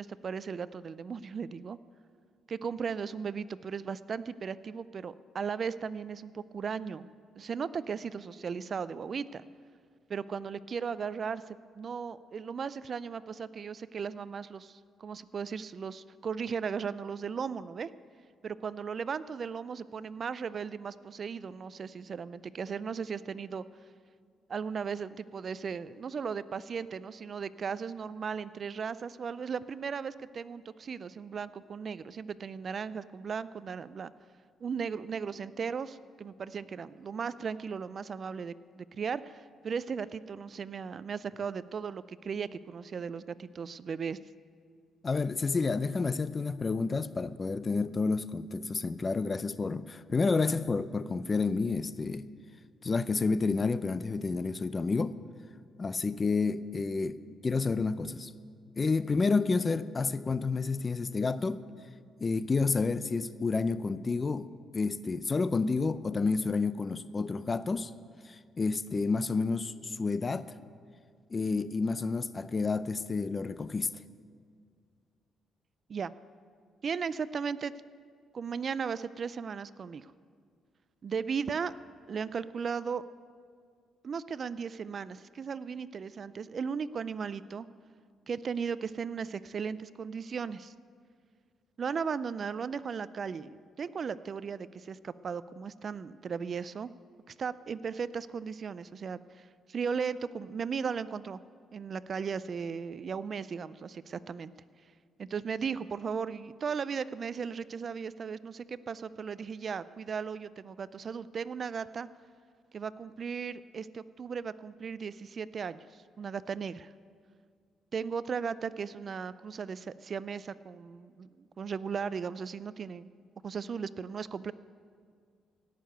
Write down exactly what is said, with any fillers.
Este parece el gato del demonio, le digo. Que comprendo, es un bebito, pero es bastante hiperactivo, pero a la vez también es un poco huraño. Se nota que ha sido socializado de guaguita, pero cuando le quiero agarrarse, no, lo más extraño me ha pasado que yo sé que las mamás los, ¿cómo se puede decir? Los corrigen agarrándolos del lomo, ¿no ve? Pero cuando lo levanto del lomo se pone más rebelde y más poseído. No sé sinceramente qué hacer. No sé si has tenido alguna vez un tipo de ese, no solo de paciente, ¿no? Sino de caso. Es normal entre razas o algo. Es la primera vez que tengo un toxido, así un blanco con negro. Siempre he tenido naranjas con blanco, naran, blanco, un negro, negros enteros, que me parecían que eran lo más tranquilo, lo más amable de, de criar. Pero este gatito, no sé, me ha, me ha sacado de todo lo que creía que conocía de los gatitos bebés. A ver, Cecilia, déjame hacerte unas preguntas para poder tener todos los contextos en claro. Gracias por, primero, gracias por, por confiar en mí. Este, tú sabes que soy veterinario, pero antes de veterinario soy tu amigo. Así que eh, quiero saber unas cosas. Eh, primero, quiero saber hace cuántos meses tienes este gato. Eh, quiero saber si es huraño contigo, este, solo contigo, o también es huraño con los otros gatos. Este, más o menos su edad eh, y más o menos a qué edad este, lo recogiste. Ya, tiene exactamente, con mañana va a ser tres semanas conmigo. De vida le han calculado, hemos quedado en diez semanas, es que es algo bien interesante. Es el único animalito que he tenido que estar en unas excelentes condiciones. Lo han abandonado, lo han dejado en la calle. Tengo la teoría de que se ha escapado, como es tan travieso, que está en perfectas condiciones, o sea, friolento. Mi amiga lo encontró en la calle hace ya un mes, digamos, así exactamente. Entonces me dijo, por favor, y toda la vida que me decía le rechazaba, y esta vez no sé qué pasó, pero le dije, ya, cuídalo, yo tengo gatos adultos. Tengo una gata que va a cumplir, este octubre va a cumplir diecisiete años, una gata negra. Tengo otra gata que es una cruza de siamesa con, con regular, digamos así, no tiene ojos azules, pero no es completa.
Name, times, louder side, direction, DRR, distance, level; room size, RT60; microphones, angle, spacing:
voice 1, 0.0-1.8 2.5-7.1 7.4-9.4 10.1-17.9 18.4-23.6 24.5-34.1 34.6-44.2 75.9-76.1 76.8-77.7 78.3-80.1 81.0-81.7 82.1-83.0 84.0-87.7 88.3-90.7 91.8-96.9 97.3-101.4 101.7-104.5 105.2-112.1 112.7-115.9 116.2-116.9 117.9-121.3 121.6-123.1 123.4-124.5, right 6 dB, 45° right, 17 dB, 0.4 m, -36 dB
voice 2, 45.0-52.3 52.8-55.2 55.8-58.3 58.8-61.7 62.2-67.9 68.2-70.5 71.3-73.9, left 4 dB, 30° left, 15 dB, 0.5 m, -30 dB
17.0 x 6.7 x 9.0 m, 2.1 s
cardioid pair, 90°, 0 cm